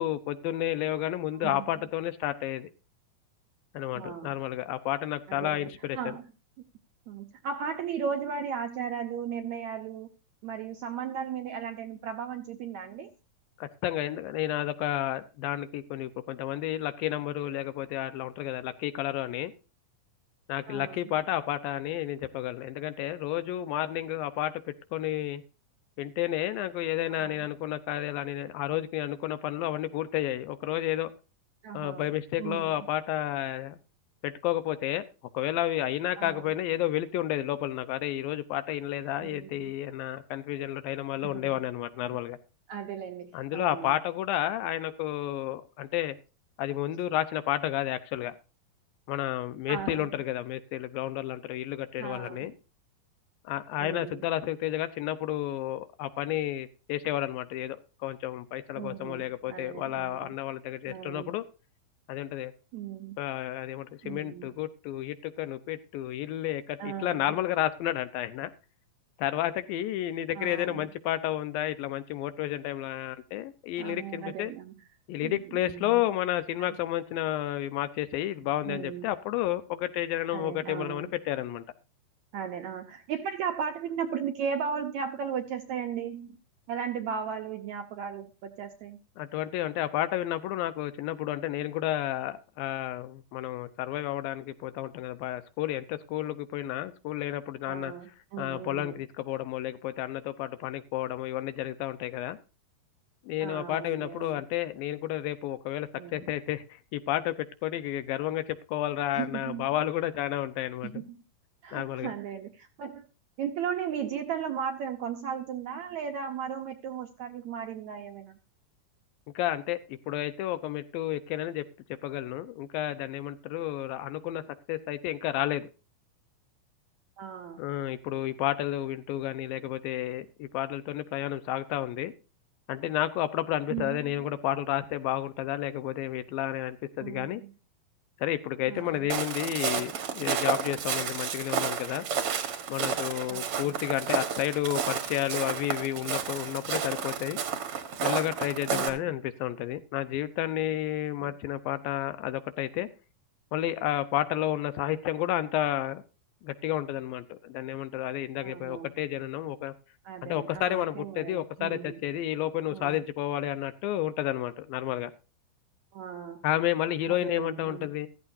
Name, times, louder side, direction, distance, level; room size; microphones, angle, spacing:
voice 1, 0.0-2.7 3.7-6.0 13.6-19.5 20.5-25.4 26.0-31.1 31.7-33.8 34.2-35.0 35.3-42.4 43.3-46.2 46.6-48.3 49.1-52.5 53.4-61.4 62.1-62.5 63.2-68.5 69.2-74.5 75.1-81.6 89.2-97.9 98.4-102.4 103.2-111.0 111.7-112.1 119.4-121.6 122.0-124.4 124.7-125.7 127.6-132.1 132.7-137.4 138.2-142.0 142.7-147.4 148.0-152.9 153.5-156.0 156.4-159.7 160.2-165.1 166.4-168.1, left 13 dB, 80° left, 2.5 m, -31 dB
voice 2, 1.3-1.7 3.9-4.3 5.3-5.7 5.9-6.2 7.1-10.1 10.4-13.1 20.7-21.1 27.1-27.4 31.6-32.1 32.4-32.9 36.2-36.5 39.1-39.7 41.2-41.6 42.7-43.9 49.7-50.2 52.0-52.5 53.8-54.2 58.7-60.3 60.9-61.3 62.7-63.2 64.0-64.5 66.8-67.4 70.3-70.9 73.8-74.7 75.2-76.0 76.6-76.8 78.7-79.1 80.3-81.2 82.3-86.4 86.7-89.0 97.7-99.0 103.4-104.4 105.9-106.3 109.1-109.7 110.8-111.2 111.6-113.0 113.4-118.4 127.2-127.7 133.7-134.2 137.0-137.5 138.7-139.1 143.3-143.7 148.7-149.1 151.2-151.3 158.4-158.9 160.0-162.0 162.7-163.0 165.9-166.5 167.1-167.9, right 7 dB, 75° right, 1.7 m, -36 dB
Walk footsteps, 139.1-148.9, right 7 dB, 55° right, 1.6 m, -31 dB
15.0 x 13.5 x 2.6 m
omnidirectional pair, 4.3 m